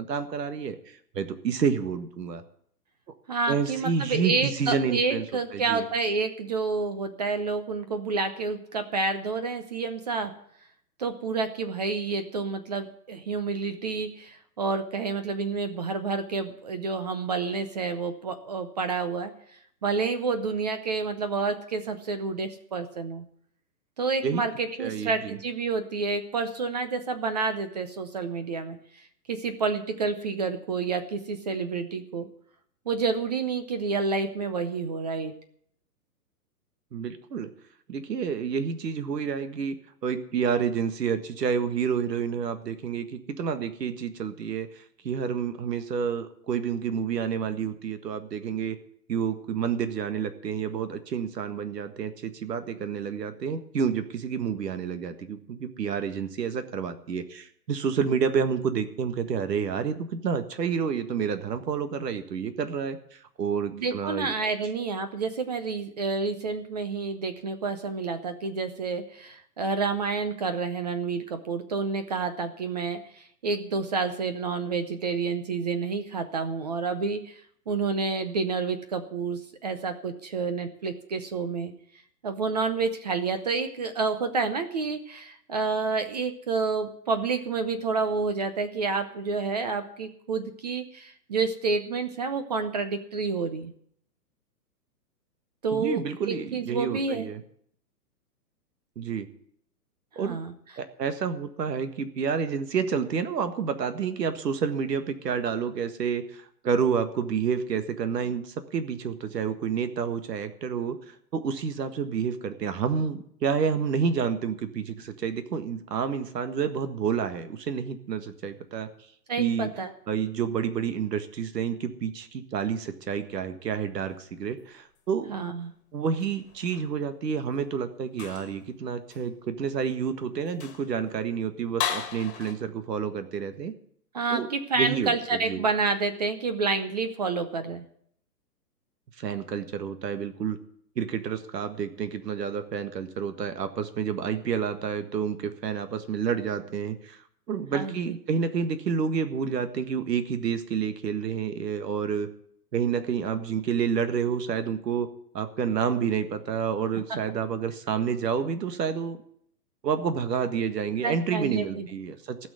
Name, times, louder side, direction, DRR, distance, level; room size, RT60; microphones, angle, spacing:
voice 1, 0.0-2.4 3.5-5.2 5.5-5.8 24.2-24.4 24.8-25.4 36.9-37.5 37.9-39.7 40.0-48.8 49.1-64.3 95.7-97.4 98.9-99.3 100.1-100.4 100.8-111.0 111.3-118.9 119.4-119.7 120.1-125.3 125.9-133.7 134.3-134.5 134.8-135.6 139.2-140.6 140.9-147.2 147.5-152.3 152.7-155.1 155.3-159.2 159.8-162.5, right 7 dB, 70° right, 10 dB, 1.8 m, -29 dB
voice 2, 3.3-10.3 11.0-19.3 19.8-23.2 24.0-32.3 32.9-35.3 63.7-77.4 77.7-81.7 82.2-93.7 95.6-97.3 100.2-100.5 119.3-119.9 125.3-125.7 134.1-137.8 147.7-148.0 161.0-161.9, right 4 dB, 25° right, 10 dB, 0.6 m, -29 dB
sound 1, 126.0-126.9 128.1-128.6 129.1-129.3 129.9-130.0 130.5-130.9 131.8-132.5, left 8 dB, 30° left, 1.9 m, -35 dB
15.0 x 6.4 x 9.3 m, 0.66 s
hypercardioid pair, 160°, 50 cm